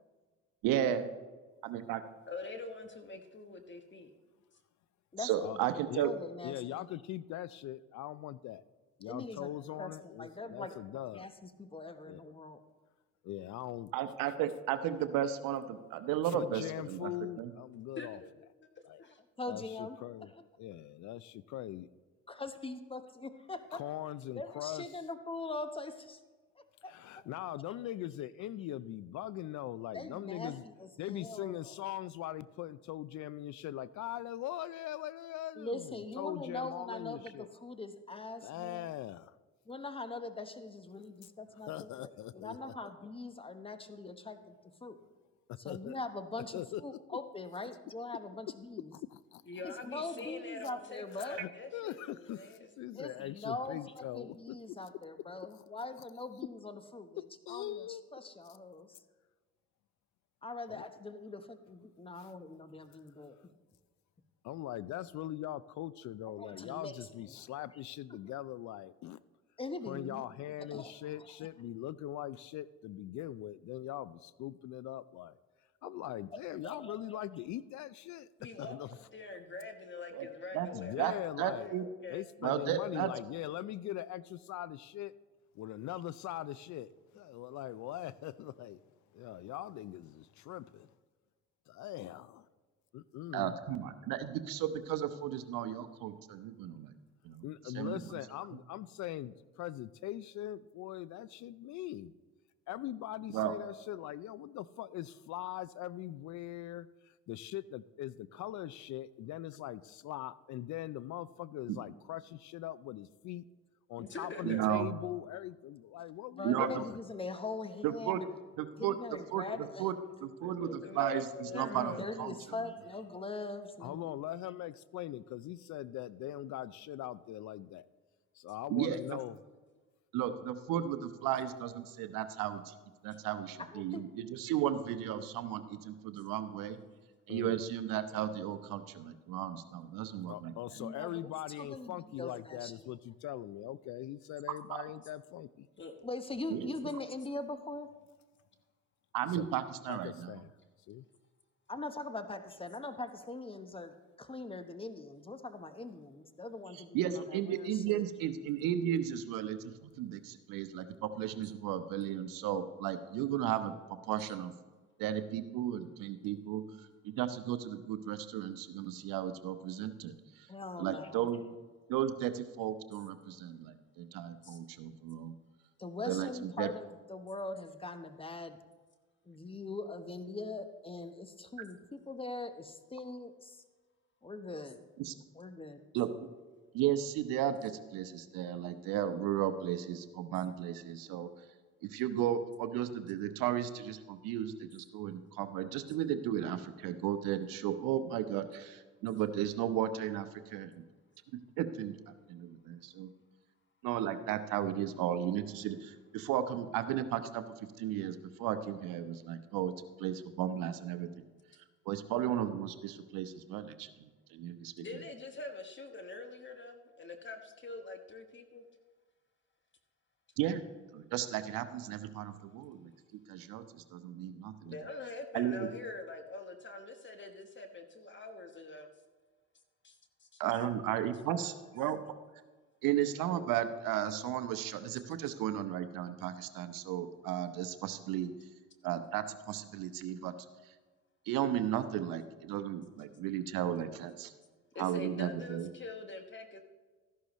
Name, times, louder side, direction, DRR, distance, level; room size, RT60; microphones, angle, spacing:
voice 1, 0.6-1.1 1.6-2.0 5.2-6.1 13.9-17.1 17.4-17.5 80.1-80.3 80.5-80.7 81.0-81.8 82.4-83.1 93.3-96.9 97.2-97.4 97.7-98.0 103.3-103.5 114.4-114.9 116.4-116.7 117.8-118.2 118.6-118.9 119.3-119.9 120.2-122.3 128.7-129.2 130.1-132.7 133.0-136.8 137.3-140.5 144.5-144.8 146.5-146.7 149.1-150.3 156.9-163.7 164.1-164.5 165.0-166.6 167.0-170.5 170.8-171.4 171.9-175.3 176.1-176.7 185.0-185.1 185.9-186.1 186.7-191.3 191.8-200.8 201.6-202.0 202.3-203.1 203.8-207.4 207.8-209.7 210.0-211.1 211.9-214.8 220.4-220.6 220.9-222.9 223.3-224.7 225.3-225.7 230.4-232.0 232.8-238.3 238.8-240.3 241.3-244.3 244.8-245.7, right 11 dB, 70° right, 11 dB, 0.9 m, -34 dB
voice 2, 2.3-4.1 18.0-18.3 19.0-19.2 49.5-53.0 78.4-78.8 79.1-81.0 81.5-82.3 114.0-114.8 120.4-122.1 145.8-146.1 174.4-174.6 214.8-218.6 224.6-228.9 229.8-230.4 244.7-246.6, left 3 dB, 35° left, 7 dB, 1.2 m, -45 dB
voice 3, 5.1-6.8 9.0-12.6 19.4-20.4 22.3-23.8 24.3-26.2 26.6-26.9 27.7-27.8 29.9-31.7 35.6-38.9 39.7-45.0 45.6-48.9 49.6-51.4 52.9-59.0 60.4-63.4 66.3-67.5 69.6-70.3 70.6-71.5 76.6-77.2 116.3-118.3 118.7-119.9 121.5-124.1 133.6-134.1 140.8-142.9 146.0-147.9 151.7-158.1 170.5-171.3 175.8-178.6 179.3-183.6 184.2-184.8 185.3-185.9 230.4-231.6, left 3 dB, 15° left, 10 dB, 1.0 m, -43 dB
voice 4, 6.4-8.6 9.0-11.3 12.1-12.2 13.2-13.9 16.2-18.2 18.8-19.0 19.5-20.3 20.6-21.9 23.7-24.8 26.9-30.6 31.0-37.5 38.4-39.2 41.7-42.7 45.5-46.0 46.5-47.0 48.9-49.4 51.2-54.6 57.2-58.0 60.7-60.8 64.4-69.2 69.9-75.4 75.8-78.3 78.6-78.9 80.7-81.7 82.1-85.1 85.5-88.8 89.1-90.9 91.7-92.5 92.9-93.6 97.4-102.1 102.7-113.4 113.9-117.0 123.8-127.9 128.3-129.4 137.3-137.6 140.3-145.7 149.3-149.5 149.9-150.5 150.9-151.1, left 13 dB, 55° left, 19 dB, 0.5 m, -41 dB
13.5 x 11.0 x 3.1 m, 1.4 s
supercardioid pair, 65°, 35 cm